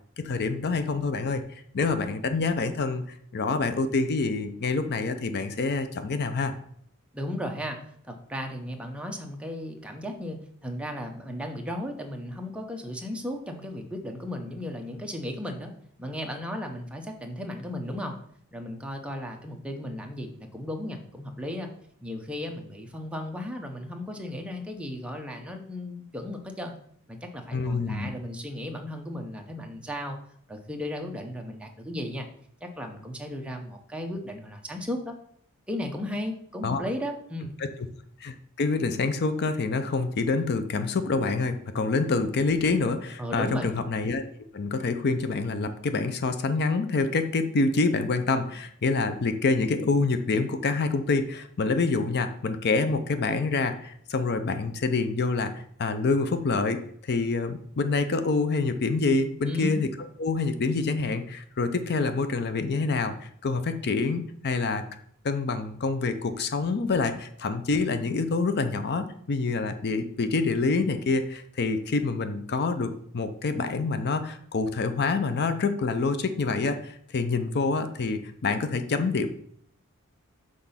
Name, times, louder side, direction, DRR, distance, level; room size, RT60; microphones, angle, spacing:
voice 1, 0.2-3.0 3.3-6.5 27.5-28.1 36.6-36.8 38.2-44.2 44.5-55.5 55.8-56.8 57.1-59.9 60.2-64.8 65.2-79.3, left 3 dB, 50° left, 10 dB, 0.5 m, -26 dB
voice 2, 7.1-7.8 8.1-15.7 16.0-18.2 18.5-21.7 22.0-26.7 27.1-30.2 30.5-32.3 32.6-35.1 35.7-37.5 43.2-43.7 59.4-59.8, left 1 dB, 5° right, 2 dB, 0.8 m, -35 dB
6.0 x 3.8 x 5.6 m, 0.65 s
head